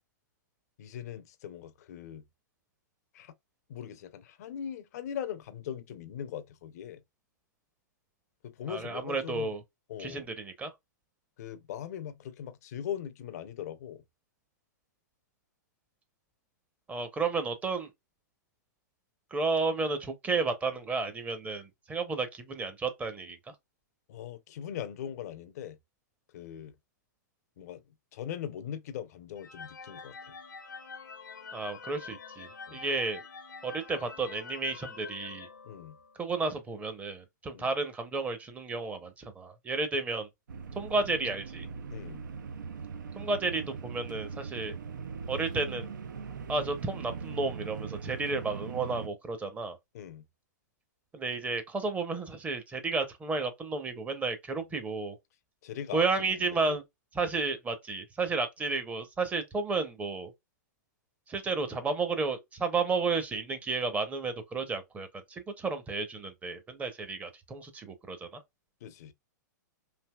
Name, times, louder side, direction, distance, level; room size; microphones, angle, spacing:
voice 1, 0.8-2.2 3.1-3.3 3.7-7.0 8.4-9.5 9.9-10.3 11.4-14.0 24.1-25.8 26.3-26.7 27.6-30.4 32.7-32.8 35.6-36.0 37.5-37.7 41.9-42.2 49.9-50.2 55.6-56.0 56.5-56.8 68.8-69.1, left 9 dB, 60° left, 0.6 m, -40 dB
voice 2, 8.7-9.6 10.0-10.7 16.9-17.9 19.3-23.4 31.5-33.2 33.6-35.5 36.2-40.3 40.7-41.7 43.2-44.8 45.3-45.9 46.5-49.8 51.1-55.2 55.9-56.8 57.1-60.3 61.3-68.4, right 3 dB, 15° right, 0.7 m, -32 dB
sound 1, 29.4-36.4, left 5 dB, 90° left, 0.8 m, -46 dB
sound 2, 40.5-49.1, right 5 dB, 80° right, 0.5 m, -40 dB
3.3 x 2.7 x 2.2 m
hypercardioid pair, 115°, 10 cm